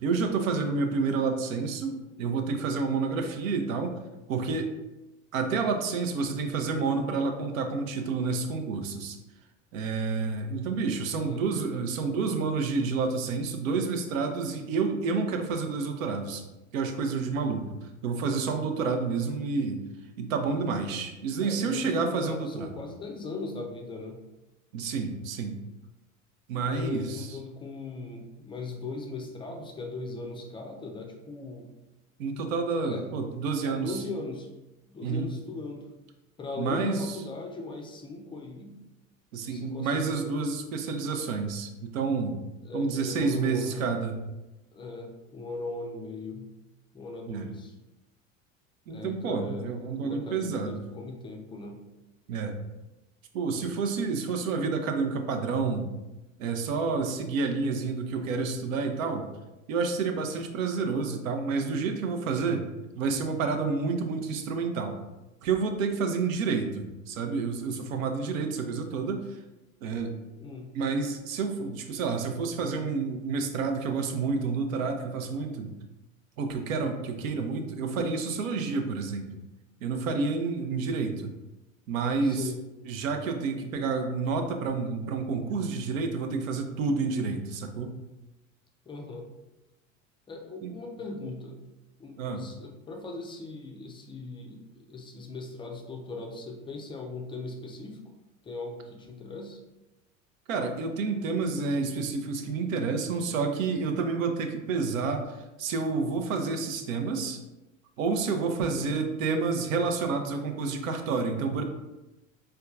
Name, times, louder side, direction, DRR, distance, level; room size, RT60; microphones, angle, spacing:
voice 1, 0.0-3.9 4.3-4.7 5.3-9.2 9.7-16.4 16.7-17.7 18.0-19.8 20.2-22.8 24.7-25.6 26.5-27.3 32.2-34.0 35.0-35.3 36.6-37.2 39.3-42.4 42.7-44.1 47.3-47.5 48.9-50.8 52.3-52.5 53.3-55.9 56.4-59.3 59.7-62.7 63.0-65.0 65.4-69.3 69.8-70.1 70.7-75.7 76.4-79.3 79.8-81.3 81.9-82.5 82.9-87.9 90.6-90.7 92.2-92.4 100.5-105.2 105.6-107.4 108.0-111.6, right 4 dB, 75° right, 5 dB, 0.6 m, -29 dB
voice 2, 21.4-24.2 26.7-31.7 32.7-33.1 33.6-34.5 34.9-35.9 36.4-38.7 39.5-40.6 42.6-43.9 44.7-46.5 46.9-47.7 48.9-51.8 70.4-70.7 82.2-82.6 88.9-89.3 90.3-91.6 92.0-98.0 98.4-99.6 108.7-108.9, left 3 dB, 15° left, 2 dB, 0.4 m, -39 dB
4.5 x 2.3 x 2.4 m, 1.0 s
hypercardioid pair, 80°, 41 cm